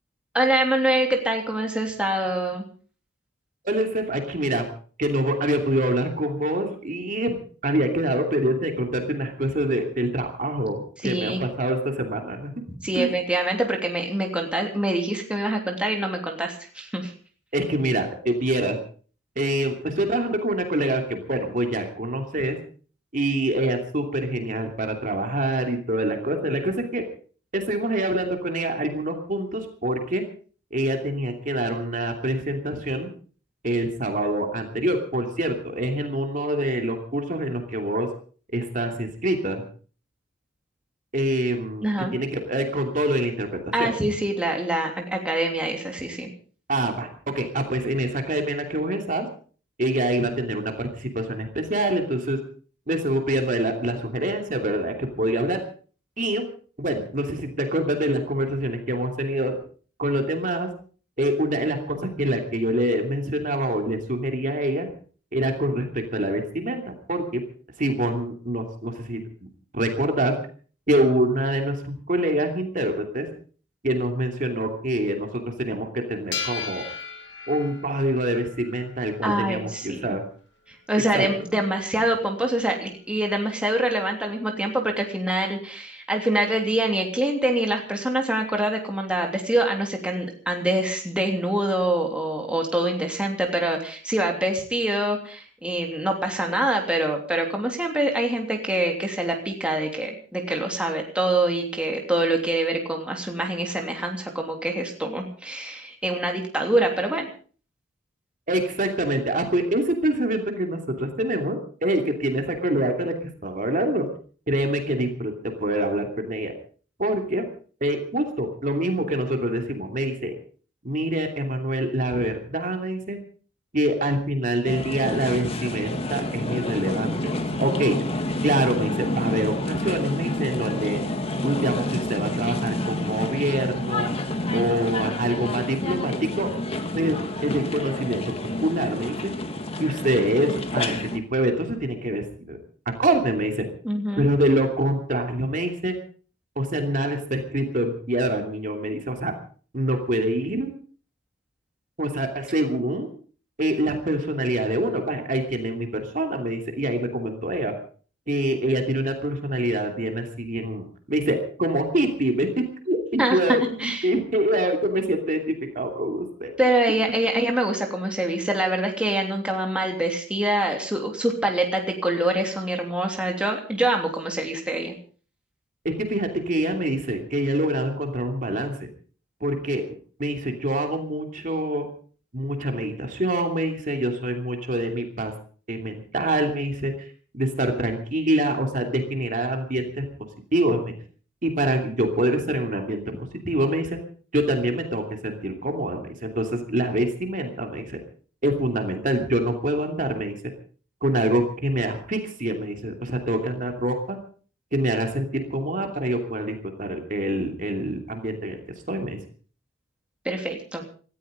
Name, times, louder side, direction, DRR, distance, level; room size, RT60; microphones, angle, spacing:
voice 1, 0.3-2.7 11.0-11.4 12.8-17.1 41.8-42.1 43.7-46.3 79.2-80.2 80.7-107.3 143.8-144.3 163.2-164.1 166.6-174.9 210.2-210.8, right 1 dB, 5° right, 1 dB, 3.0 m, -25 dB
voice 2, 3.6-4.7 5.0-7.4 7.6-12.5 12.9-13.1 17.5-18.8 19.4-22.6 23.1-27.0 27.5-30.2 30.7-33.1 33.6-38.1 38.5-39.6 41.1-41.9 42.1-43.5 43.8-43.9 46.7-47.1 47.3-49.3 49.8-52.4 52.9-55.6 56.2-56.4 56.8-59.6 60.0-60.7 61.2-64.9 65.3-67.4 67.8-69.2 69.7-70.3 70.9-73.3 73.8-76.8 77.5-80.2 81.1-81.3 108.5-113.1 113.4-114.1 114.5-116.5 117.0-117.5 117.8-120.3 120.8-123.2 123.7-128.0 128.4-131.0 131.4-134.1 134.5-136.5 136.9-138.3 138.6-139.3 139.8-141.0 141.3-142.6 143.0-143.7 144.2-145.9 146.6-149.3 149.7-150.7 152.0-153.1 153.6-157.7 158.3-166.5 175.8-178.8 179.4-179.8 180.2-181.9 182.3-185.3 185.7-186.9 187.3-190.0 190.5-190.9 191.4-193.0 193.5-194.0 194.3-198.0 198.4-200.4 201.0-204.2 204.7-208.6 208.9-209.2, right 1 dB, 40° right, 4 dB, 2.9 m, -25 dB
sound 1, 76.3-79.3, left 6 dB, 60° left, 3.0 m, -35 dB
sound 2, 124.6-141.2, left 1 dB, 30° left, 1.7 m, -29 dB
18.5 x 14.5 x 5.3 m, 0.42 s
head